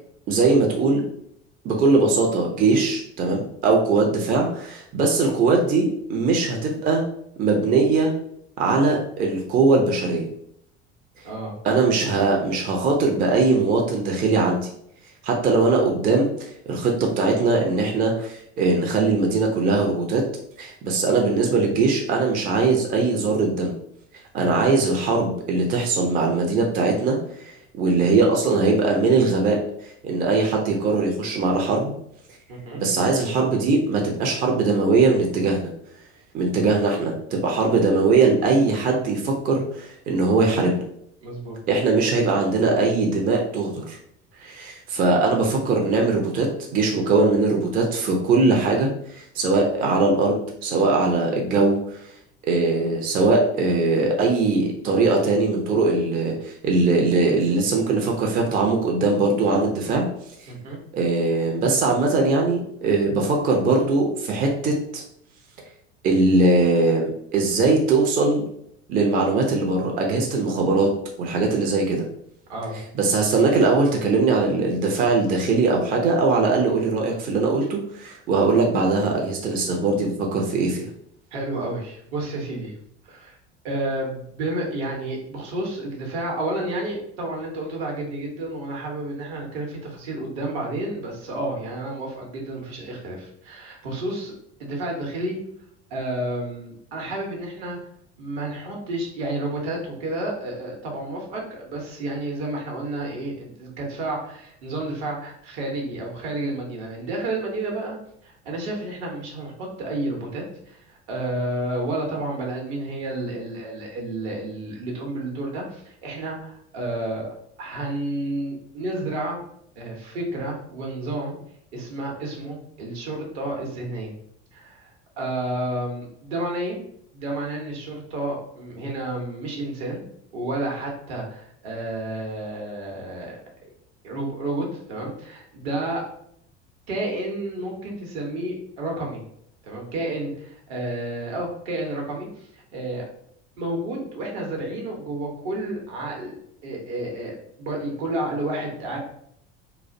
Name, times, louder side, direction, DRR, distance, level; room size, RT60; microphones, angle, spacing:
voice 1, 0.3-1.0 1.6-7.0 7.4-8.1 8.6-10.3 11.6-14.7 15.2-16.3 16.7-20.2 20.6-23.7 24.3-31.9 32.8-35.7 36.3-40.8 41.7-44.0 44.4-46.5 46.7-52.0 52.5-60.0 60.4-60.5 60.9-65.0 66.0-68.4 68.9-70.9 71.2-72.0 72.9-80.9, right 3 dB, 25° right, 0 dB, 0.4 m, -21 dB
voice 2, 32.5-32.8 41.2-41.6 60.5-60.8 72.5-72.8 81.3-82.7 83.0-83.4 83.6-94.3 94.6-95.4 95.9-97.8 98.2-108.0 108.2-117.3 117.6-119.4 119.8-121.4 121.7-124.1 124.5-124.9 125.2-126.8 127.1-130.0 130.3-133.3 134.0-136.0 136.9-139.2 139.6-143.0 143.6-146.3 146.6-149.0, right 1 dB, 65° right, -1 dB, 0.9 m, -30 dB
2.4 x 2.1 x 2.5 m, 0.70 s
figure-of-eight pair, 70°, 34 cm